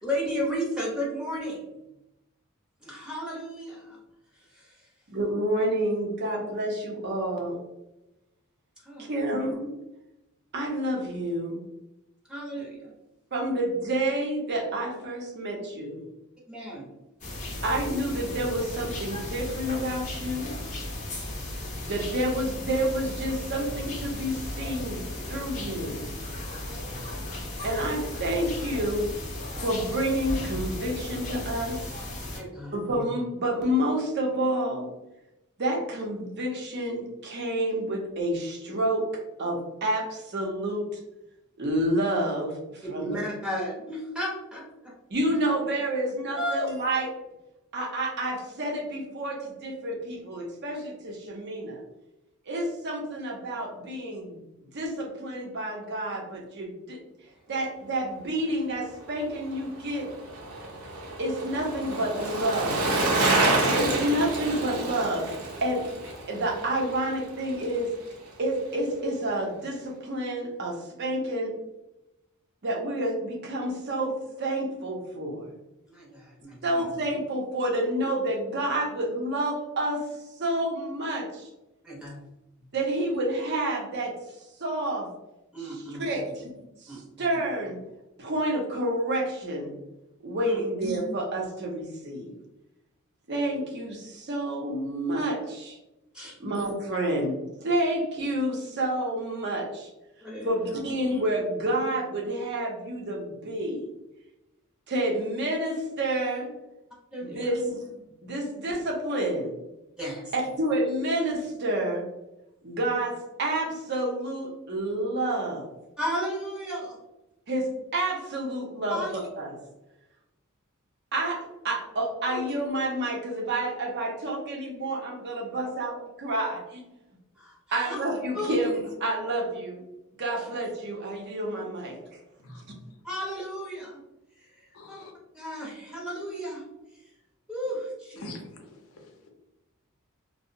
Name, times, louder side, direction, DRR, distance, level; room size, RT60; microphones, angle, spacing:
voice 1, 0.0-1.6 2.8-4.0 4.4-4.9 8.8-9.1 12.3-12.9 16.5-16.9 21.3-21.4 26.8-27.0 32.3-32.7 42.9-44.9 46.3-46.7 75.9-76.8 81.8-82.2 85.5-86.1 86.9-87.3 90.4-90.6 96.1-96.3 100.2-100.8 107.1-107.5 110.0-110.3 116.0-117.0 118.9-119.1 122.3-122.4 127.4-128.0 128.3-128.6 130.4-130.5 133.0-134.0 134.4-135.0 135.3-136.6 137.5-138.3, equal, 5° right, -5 dB, 0.6 m, -34 dB
voice 2, 5.1-7.6 9.1-9.7 10.5-11.6 13.3-16.0 17.6-20.6 21.9-26.1 27.6-29.1 29.6-31.8 32.7-34.9 35.6-40.8 41.6-43.1 45.1-47.1 47.7-51.8 52.5-54.4 54.7-57.0 57.5-60.1 61.2-62.9 63.8-65.8 66.3-67.9 68.4-71.5 72.6-74.1 74.4-75.5 76.6-80.0 80.4-81.5 82.7-84.2 84.6-85.1 85.6-86.5 86.8-87.8 88.2-89.8 90.2-92.3 93.3-95.8 96.4-97.4 97.6-99.9 100.4-103.9 104.9-106.5 107.2-107.9 108.2-109.5 110.3-112.1 112.6-115.7 117.5-119.5 121.1-126.8 127.7-129.8 130.2-132.0, right 1 dB, 55° right, 0 dB, 0.6 m, -29 dB
sound 1, 17.2-32.4, left 1 dB, 35° left, 0.6 m, -35 dB
Bicycle, 59.4-67.8 68.1-68.2, right 2 dB, 90° right, 0.6 m, -28 dB
voice 3, 134.7-135.1 138.2-139.3, left 2 dB, 75° left, 3 dB, 0.6 m, -44 dB
2.7 x 2.0 x 2.5 m, 0.92 s
head